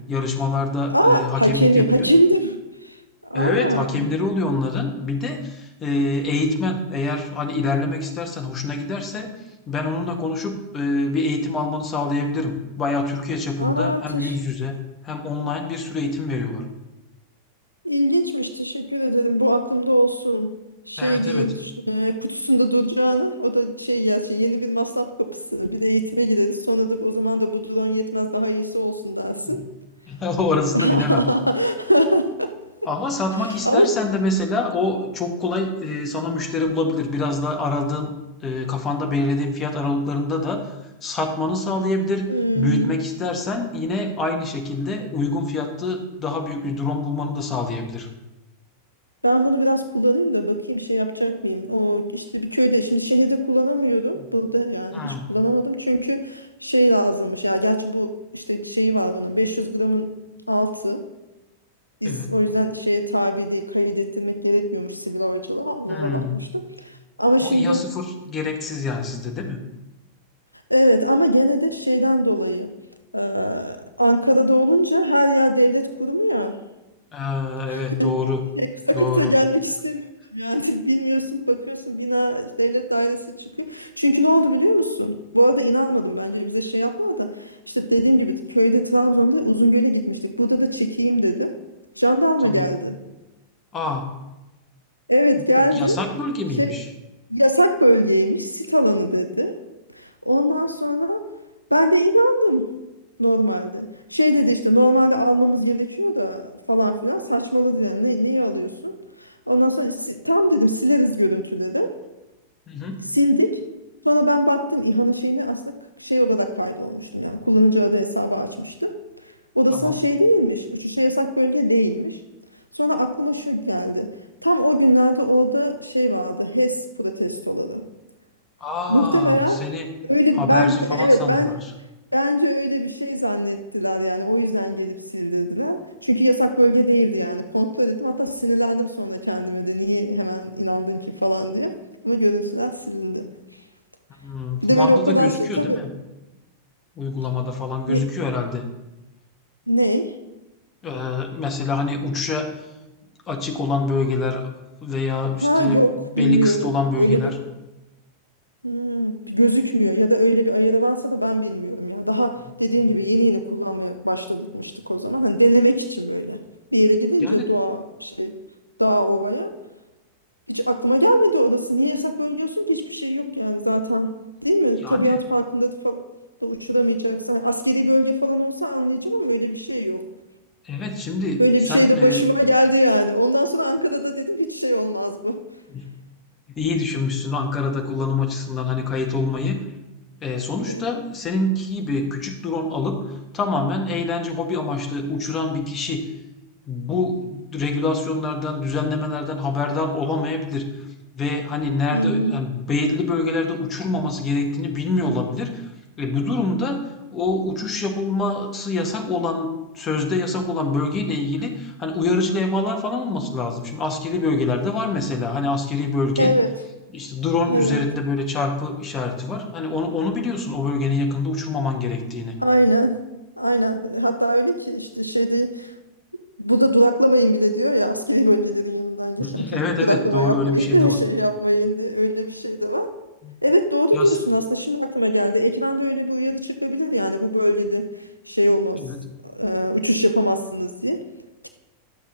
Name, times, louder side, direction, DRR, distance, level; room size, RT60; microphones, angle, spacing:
voice 1, 0.1-2.1 3.3-9.3 9.7-14.7 15.0-16.6 21.0-21.5 29.5-29.6 30.1-31.2 32.8-38.1 38.4-40.7 41.0-42.3 42.5-48.1 54.2-54.3 54.9-55.2 62.0-62.3 65.9-66.4 67.4-69.6 77.1-78.4 78.9-79.3 92.4-92.7 93.7-94.0 95.4-95.5 95.7-96.9 112.7-113.0 119.7-120.0 128.6-129.9 130.4-131.5 144.2-145.9 147.0-148.6 150.8-152.5 153.3-154.5 154.8-155.8 156.1-157.4 167.2-167.5 174.8-175.2 180.6-181.4 181.7-182.2 185.7-185.8 186.6-189.6 190.2-196.0 196.7-200.6 201.1-205.7 206.0-206.8 207.1-216.3 216.9-222.3 229.2-231.0 233.2-233.4 233.9-234.2 238.8-239.0, left 3 dB, 25° left, 3 dB, 1.5 m, -25 dB
voice 2, 0.9-2.6 2.8-2.9 3.3-4.1 13.6-14.4 17.8-20.5 20.9-29.6 30.7-32.5 33.7-33.9 42.3-43.0 49.2-60.1 60.5-61.0 62.0-66.5 66.8-66.9 67.2-67.8 70.7-72.7 73.1-76.5 77.7-78.1 78.6-91.5 92.0-93.0 95.1-96.0 96.6-96.7 97.3-99.5 100.0-101.2 101.7-102.6 103.2-111.9 113.1-113.6 114.0-115.7 116.0-119.0 119.6-122.2 122.7-124.1 124.4-127.8 128.9-129.6 130.0-131.5 132.1-141.7 142.0-143.3 144.6-145.8 147.9-148.0 149.7-150.1 155.4-157.3 158.6-166.4 166.7-168.3 168.8-169.5 170.5-174.1 174.4-176.0 176.4-180.0 181.4-185.4 190.7-190.8 201.9-202.4 216.2-216.5 217.5-217.8 222.4-223.0 223.4-225.7 226.4-232.9 233.4-237.9 238.3-238.8 239.3-241.0, equal, 90° left, 9 dB, 0.4 m, -20 dB
11.0 x 7.0 x 4.0 m, 1.0 s
figure-of-eight pair, 90°, 0 cm